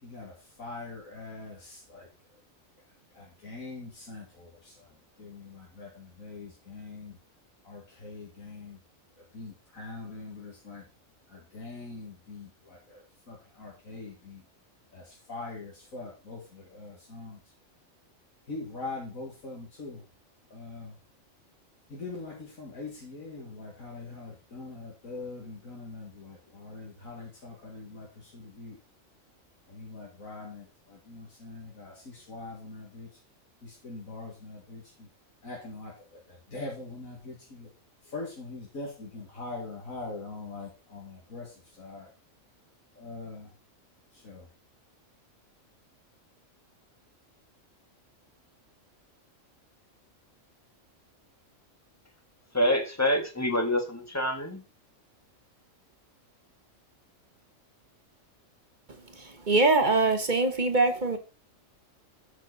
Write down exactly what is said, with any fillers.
he got a fire ass like a game sample or something. Give me like back in the days game, arcade game, a beat pounding, but it's like a game beat, like a fucking arcade beat. That's fire as fuck. Both of the uh, songs. He riding both of them too. Uh, he give me like he from A T L, like how they how Gunna, Thug, and Gunna and like how they how they talk, how they like pursue the beat. And he like riding it, like you know what I'm saying. He got see Suave on that bitch. He spitting bars on that bitch. He acting like a, like a devil on that bitch. He first one he was definitely getting higher and higher on like on the aggressive side. Uh, sure. Facts, facts. Anybody else want to chime in? Yeah, uh, same feedback from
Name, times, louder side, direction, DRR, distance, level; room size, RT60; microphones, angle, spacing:
voice 1, 0.0-2.1 3.1-7.2 7.6-8.8 9.3-10.9 11.3-14.4 14.9-17.4 18.5-20.0 20.5-21.0 21.9-28.8 29.7-33.1 33.6-35.1 35.4-37.7 38.0-42.1 43.0-43.5 44.1-44.5, left 3 dB, 85° left, -3 dB, 2.7 m, -43 dB
voice 2, 52.5-54.6, left 1 dB, 10° left, 4 dB, 1.7 m, -26 dB
voice 3, 59.5-61.2, right 3 dB, 35° right, 7 dB, 1.5 m, -23 dB
13.0 x 6.3 x 4.2 m, 0.32 s
omnidirectional pair, 1.4 m